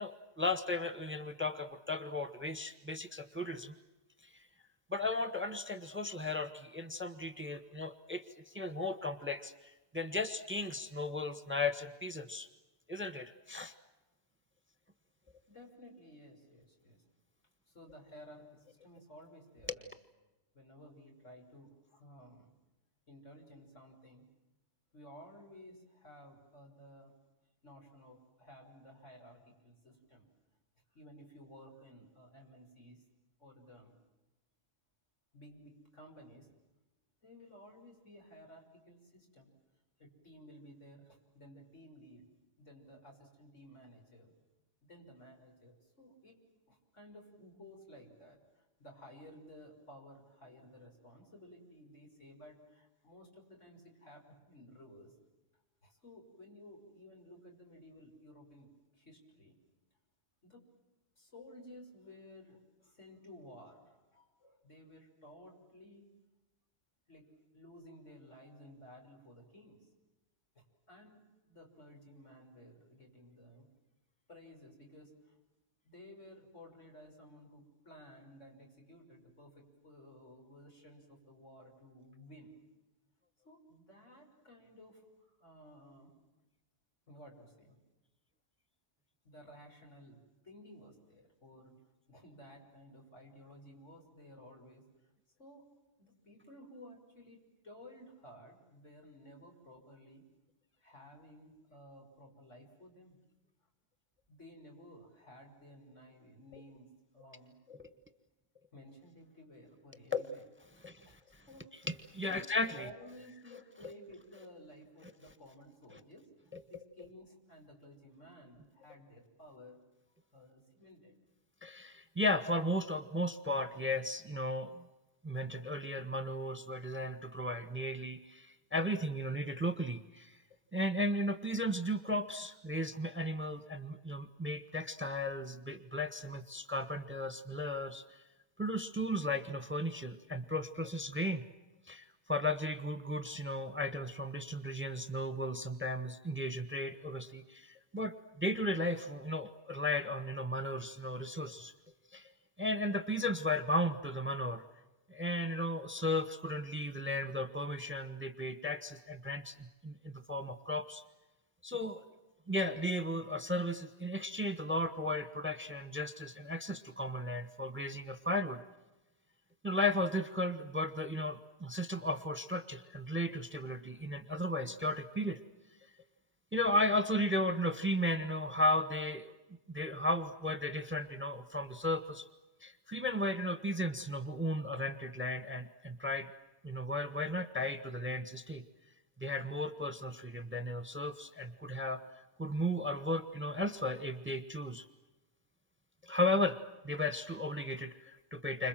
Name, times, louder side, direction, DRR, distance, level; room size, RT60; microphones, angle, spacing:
voice 1, 0.0-3.7 4.2-4.5 4.9-12.5 12.9-13.7 19.7-19.8 107.7-107.9 110.1-110.2 110.8-111.4 111.9-112.9 113.5-113.6 116.5-116.6 121.6-124.8 125.2-130.4 130.7-138.2 138.6-141.4 141.9-151.7 152.1-152.3 152.6-154.6 155.1-161.0 161.6-162.0 162.5-168.6 169.6-175.4 176.5-179.3 179.7-182.3 182.6-186.3 186.6-188.6 189.2-194.9 196.0-196.6 196.8-198.7, left 1 dB, 10° right, 11 dB, 1.3 m, -35 dB
voice 2, 15.5-17.0 17.7-19.9 20.5-22.5 23.1-24.3 24.9-27.1 27.6-30.3 30.9-33.0 33.4-33.9 35.3-36.5 37.2-39.5 40.0-42.3 42.6-44.3 44.9-46.4 46.7-55.1 55.8-59.6 60.4-60.6 61.2-66.1 67.1-69.9 70.5-73.7 74.3-75.4 75.8-82.6 83.4-86.1 87.1-87.8 89.2-90.2 90.4-91.7 92.1-95.1 95.4-95.7 96.0-100.2 100.8-103.2 104.3-107.5 108.7-110.4 110.8-111.2 111.5-111.7 112.2-112.5 112.7-119.8 120.3-121.1, equal, 85° left, 1 dB, 6.8 m, -55 dB
30.0 x 26.5 x 7.6 m, 1.1 s
omnidirectional pair, 1.2 m